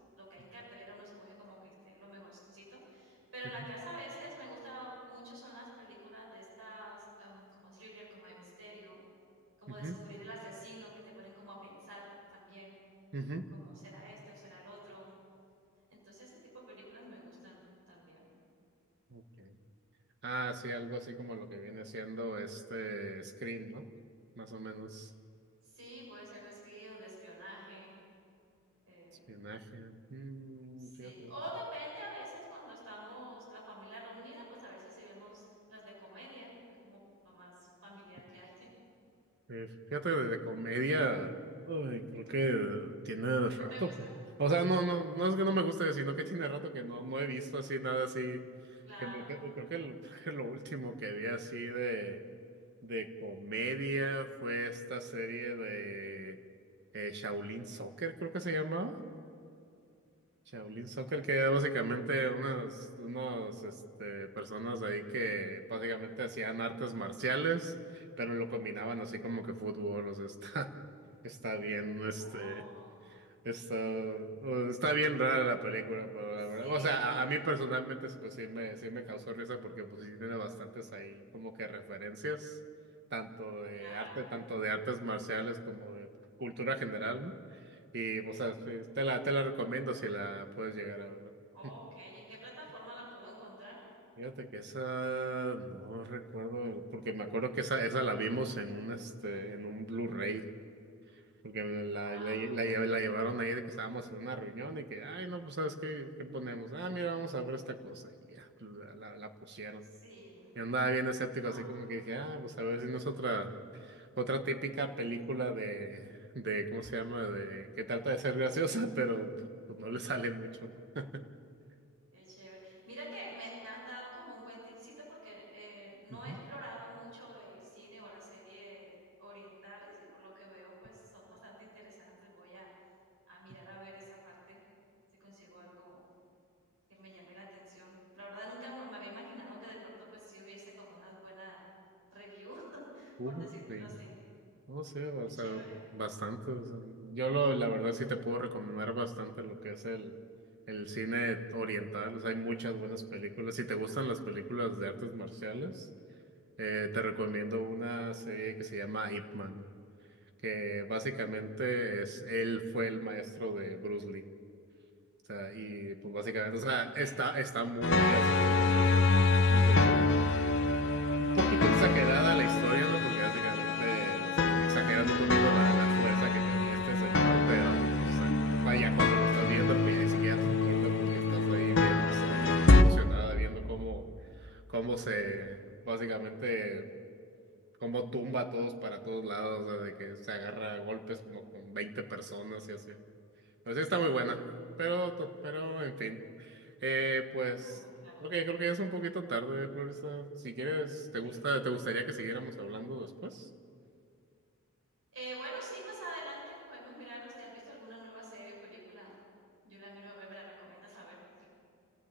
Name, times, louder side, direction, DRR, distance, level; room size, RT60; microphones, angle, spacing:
voice 1, 0.2-9.0 9.6-10.9 11.2-12.8 13.5-15.1 15.9-18.3 25.0-25.1 25.6-28.0 28.9-29.2 30.8-38.7 43.6-44.1 48.8-49.3 72.2-73.0 76.4-77.0 83.7-84.3 91.5-93.8 102.0-102.7 110.0-110.5 111.4-112.1 122.1-128.9 129.2-132.7 133.3-134.6 135.2-136.0 136.9-141.6 142.1-144.2 145.4-145.8 166.5-167.2 194.0-194.3 197.6-198.3 201.2-201.4 205.1-209.1 209.6-211.5, right 1 dB, 70° right, -5 dB, 7.7 m, -48 dB
voice 2, 13.1-13.4 19.1-19.5 20.2-23.9 24.4-25.1 29.3-31.3 39.5-41.4 41.7-43.9 44.4-48.4 49.0-52.2 52.8-56.4 56.9-59.0 60.5-70.7 71.2-72.6 73.4-82.6 83.1-86.1 86.4-87.3 87.9-91.3 91.6-91.7 94.2-100.4 101.4-109.8 110.5-113.5 113.8-119.3 119.7-121.2 126.1-126.4 143.2-143.9 144.7-145.6 145.9-150.1 150.7-155.9 156.6-159.7 160.4-164.2 165.3-169.2 169.5-170.0 171.2-184.0 184.4-186.9 187.8-193.0 193.7-194.4 194.8-197.8 198.2-203.5, right 2 dB, 50° right, 7 dB, 1.4 m, -35 dB
sound 1, 167.8-182.8, left 3 dB, 55° left, 1.1 m, -27 dB
28.5 x 14.5 x 8.9 m, 2.5 s
head